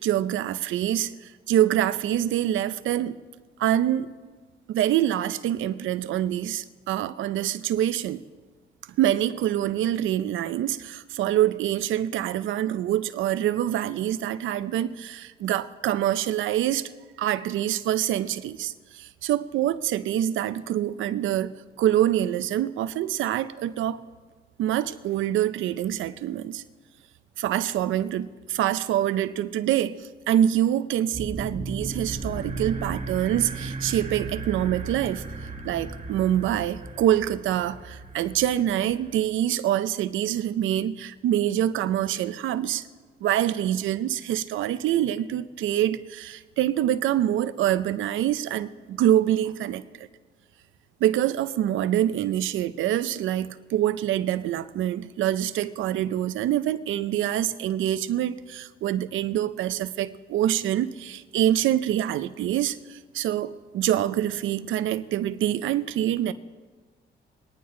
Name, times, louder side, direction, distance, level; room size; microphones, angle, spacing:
voice 1, 0.0-3.2 3.6-4.1 4.7-8.2 9.0-16.9 17.2-24.0 24.6-26.6 27.4-42.8 43.2-50.1 51.0-66.3, right 12 dB, 80° right, 0.6 m, -25 dB
sound 1, 31.1-39.2, right 3 dB, 35° right, 1.8 m, -36 dB
23.5 x 9.4 x 3.8 m
cardioid pair, 90°, 20 cm